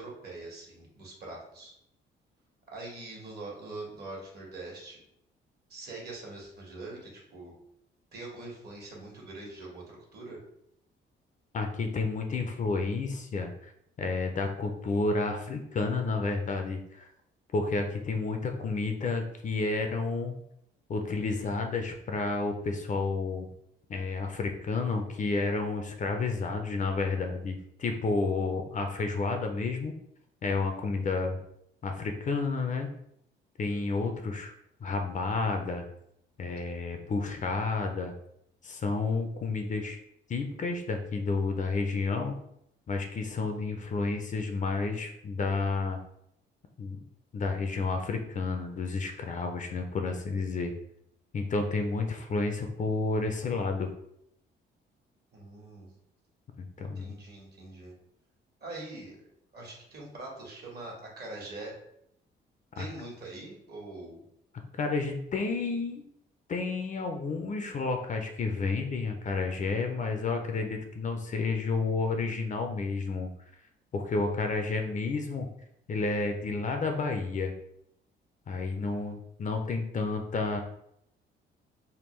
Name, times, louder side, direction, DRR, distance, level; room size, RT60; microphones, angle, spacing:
voice 1, 0.0-1.7 2.7-5.0 5.7-7.5 8.1-10.4 55.3-55.9 56.8-57.9 58.6-59.2 59.5-61.7 62.7-64.2, right 2 dB, 55° right, -2 dB, 1.4 m, -43 dB
voice 2, 11.5-13.7 14.0-17.1 17.5-20.3 20.9-23.5 23.9-30.0 30.4-31.4 31.8-32.9 33.6-34.5 34.8-35.9 36.4-38.1 38.6-40.0 40.3-42.3 42.9-46.0 46.8-47.0 47.3-50.7 51.3-53.9 56.6-57.1 62.8-62.9 64.8-66.0 66.5-73.3 73.9-75.5 75.9-77.5 78.5-80.6, left 3 dB, 40° left, 5 dB, 0.5 m, -31 dB
3.5 x 2.2 x 3.1 m, 0.75 s
cardioid pair, 90°, 20 cm